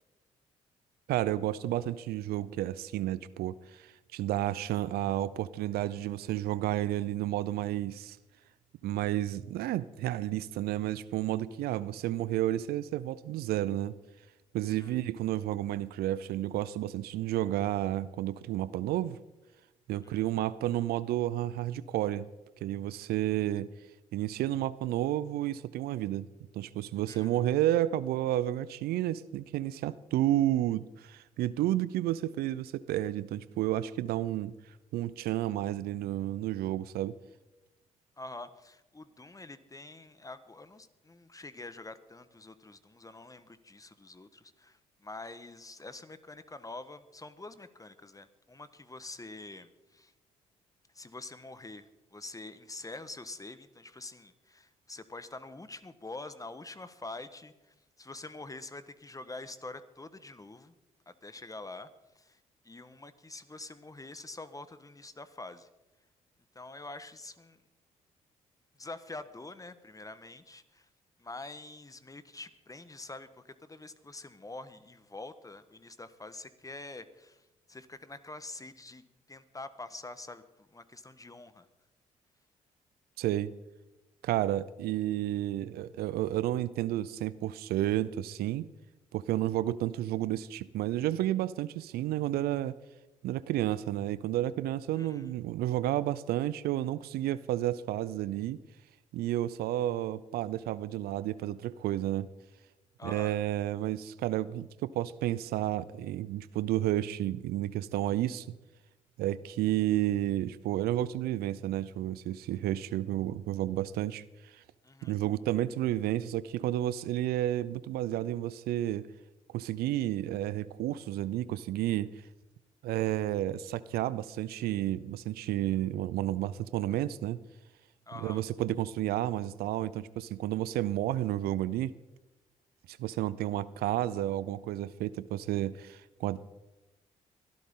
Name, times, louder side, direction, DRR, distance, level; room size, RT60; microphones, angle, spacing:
voice 1, 1.1-8.2 8.8-14.0 14.5-19.2 19.9-22.3 22.6-23.7 24.1-26.3 26.5-34.5 34.9-37.2 83.2-83.5 84.2-88.7 89.1-92.7 93.2-98.6 99.1-102.3 103.0-108.5 109.2-114.6 115.0-119.1 119.5-122.1 122.8-127.4 128.2-131.9 132.9-136.4, right 13 dB, 70° right, 17 dB, 0.5 m, -31 dB
voice 2, 14.7-15.0 20.0-20.3 27.1-27.4 38.2-50.1 50.9-60.7 61.1-65.7 66.5-67.6 68.8-70.9 71.2-81.7 94.9-95.3 103.0-103.4 114.8-115.2 128.1-128.4, left 2 dB, 20° left, 12 dB, 1.4 m, -46 dB
23.0 x 12.5 x 3.8 m, 1.0 s
hypercardioid pair, 45°, 16 cm